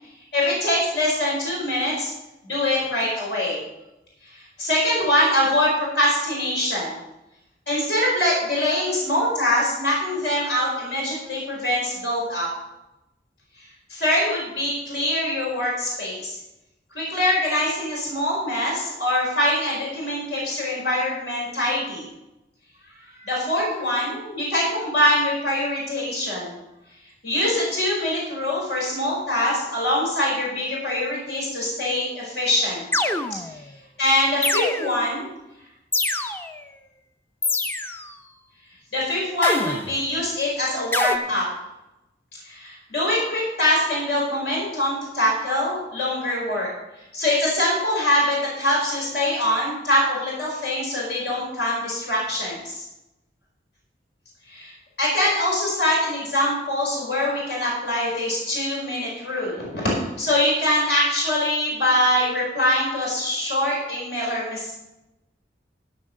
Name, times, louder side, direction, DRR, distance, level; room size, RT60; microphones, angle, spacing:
voice 1, 0.3-2.1 2.4-3.6 4.6-7.0 7.7-12.5 13.9-16.4 16.9-22.0 23.1-26.6 27.2-32.8 34.0-35.3 38.9-41.4 42.4-46.7 47.1-52.8 54.5-54.7 55.0-59.9 60.2-64.8, left 1 dB, 75° left, -4 dB, 4.6 m, -23 dB
sound 1, 32.9-33.7 34.4-35.1 35.9-36.6 37.4-38.1 39.4-40.0 40.9-41.2, left 2 dB, 10° left, 0.5 m, -25 dB
13.5 x 5.7 x 6.3 m, 0.95 s
head